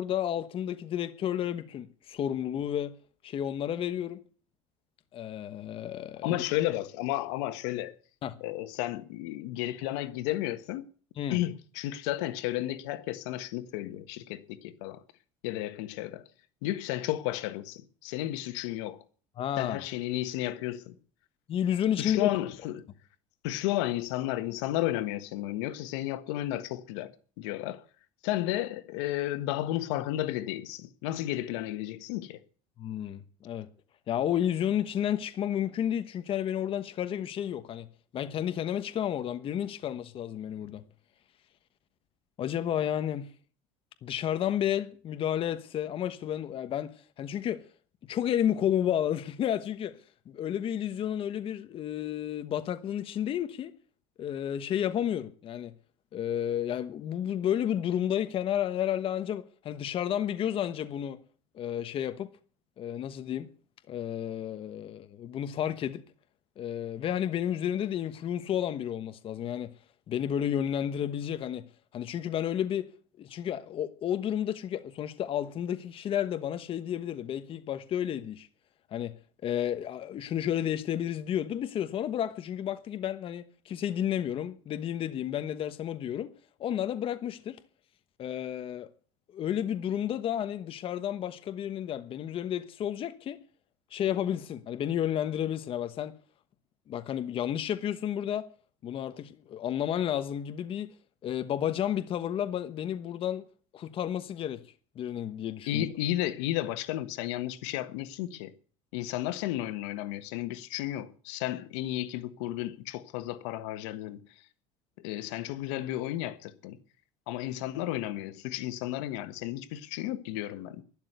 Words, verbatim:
Burada altımdaki direktörlere bütün sorumluluğu ve şeyi onlara veriyorum. Ee... Ama şöyle bak ama ama şöyle e, sen geri plana gidemiyorsun. Hmm. Çünkü zaten çevrendeki herkes sana şunu söylüyor, şirketteki falan ya da yakın çevren. Diyor ki sen çok başarılısın. Senin bir suçun yok. Ha. Sen her şeyin en iyisini yapıyorsun. İllüzyon içinde suçlu olan, su, suçlu olan insanlar, insanlar oynamıyor senin oyunu. Yoksa senin yaptığın oyunlar çok güzel diyorlar. Sen de e, daha bunun farkında bile değilsin. Nasıl geri plana gideceksin ki? Hmm, evet. Ya o illüzyonun içinden çıkmak mümkün değil. Çünkü hani beni oradan çıkaracak bir şey yok. Hani ben kendi kendime çıkamam oradan. Birinin çıkarması lazım beni buradan. Acaba yani dışarıdan bir el müdahale etse ama işte ben yani ben hani çünkü çok elimi kolumu bağladım. Ya çünkü öyle bir illüzyonun öyle bir e, bataklığın içindeyim ki e, şey yapamıyorum. Yani e, yani bu, bu böyle bir durumdayken her, herhalde anca hani dışarıdan bir göz anca bunu e, şey yapıp e, nasıl diyeyim e, bunu fark edip e, ve hani benim üzerimde de influence'u olan biri olması lazım. Yani beni böyle yönlendirebilecek hani hani çünkü ben öyle bir çünkü o, o durumda çünkü sonuçta altımdaki kişiler de bana şey diyebilirdi. Belki ilk başta öyleydi iş. Hani e, şunu şöyle değiştirebiliriz diyordu. Bir süre sonra bıraktı. Çünkü baktı ki ben hani kimseyi dinlemiyorum. Dediğim dediğim ben ne dersem o diyorum. Onlar da bırakmıştır. E, öyle bir durumda da hani dışarıdan başka birinin de yani benim üzerimde etkisi olacak ki şey yapabilsin. Hani beni yönlendirebilsin. Ama sen bak hani yanlış yapıyorsun burada. Bunu artık anlaman lazım gibi bir e, babacan bir tavırla beni buradan kurtarması gerek birinin diye düşünüyorum. İyi, iyi de iyi de başkanım sen yanlış bir şey yapmıyorsun ki. İnsanlar senin oyununu oynamıyor. Senin bir suçun yok. Sen en iyi ekibi kurdun, çok fazla para harcadın. E, sen çok güzel bir oyun yaptırdın. Ama insanlar oynamıyor. Suç insanların yani. Senin hiçbir suçun yok ki diyorum ben.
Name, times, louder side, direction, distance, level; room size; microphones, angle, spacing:
voice 1, 0.0-2.9 3.2-4.2 5.1-6.4 8.2-8.3 11.2-11.4 19.4-19.8 21.5-22.3 32.8-33.7 34.1-37.9 38.1-40.8 42.4-43.3 44.0-46.9 47.2-47.6 48.1-50.0 50.3-53.7 54.2-55.7 56.1-61.2 61.5-62.3 62.8-63.5 63.9-66.0 66.6-69.7 70.1-71.6 71.9-72.9 73.2-78.5 78.9-79.2 79.4-86.3 86.6-87.6 88.2-88.9 89.3-93.4 93.9-96.1 96.9-98.5 98.8-100.9 101.2-103.4 103.7-104.6 104.9-105.8, left 10 dB, 40° left, 1.2 m, -31 dB
voice 2, 6.2-7.9 8.4-10.8 11.3-15.0 15.4-16.3 16.6-19.0 19.6-21.0 22.0-22.9 23.4-27.1 27.4-27.8 28.2-32.4 105.7-108.5 108.9-114.2 115.0-116.8 117.3-120.8, left 14 dB, 85° left, 1.5 m, -33 dB
12.0 x 11.5 x 8.0 m
cardioid pair, 140°, 15 cm